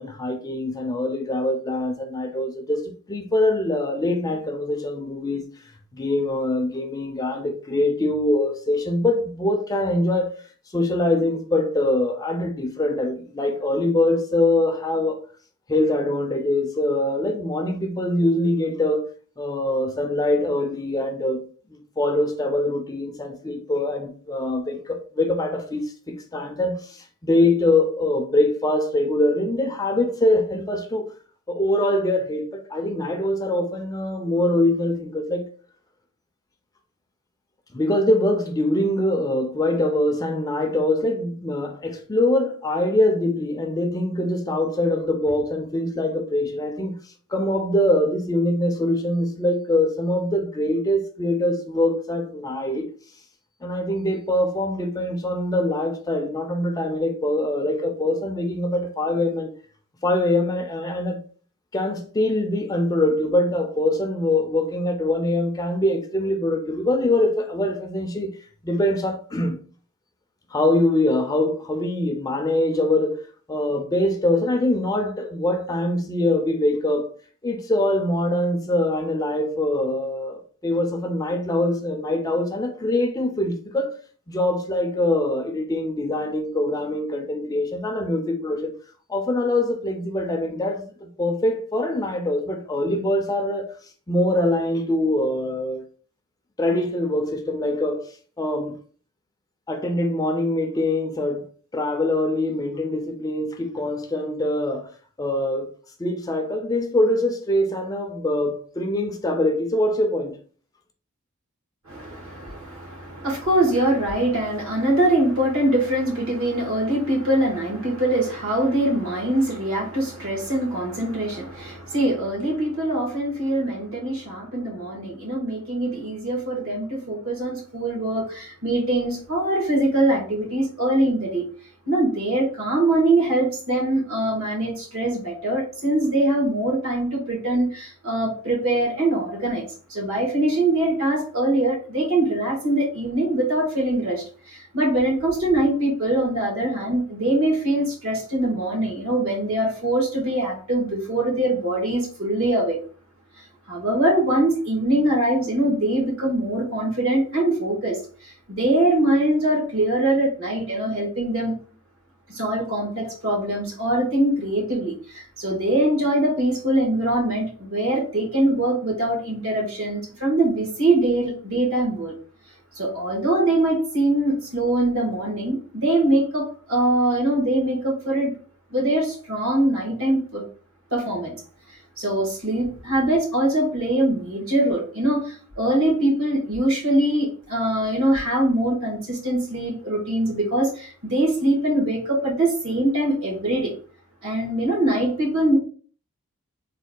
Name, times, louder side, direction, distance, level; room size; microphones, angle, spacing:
voice 1, 0.0-5.4 5.9-10.3 10.7-15.2 15.7-19.1 19.4-21.4 21.7-31.1 31.5-35.4 37.7-47.0 47.3-52.9 53.6-59.5 60.0-61.2 61.7-68.3 68.6-69.6 70.5-73.2 73.5-77.1 77.4-83.9 84.3-88.7 89.1-93.7 94.1-95.8 96.6-98.8 99.7-104.9 105.2-105.7 106.0-110.4, left 1 dB, 15° left, 0.4 m, -23 dB
voice 2, 111.9-131.4 131.8-152.8 153.7-161.5 162.3-172.1 172.7-178.3 178.7-180.4 180.9-181.3 182.0-193.7 194.2-195.6, right 1 dB, 70° right, 1.6 m, -23 dB
3.4 x 2.3 x 3.7 m
head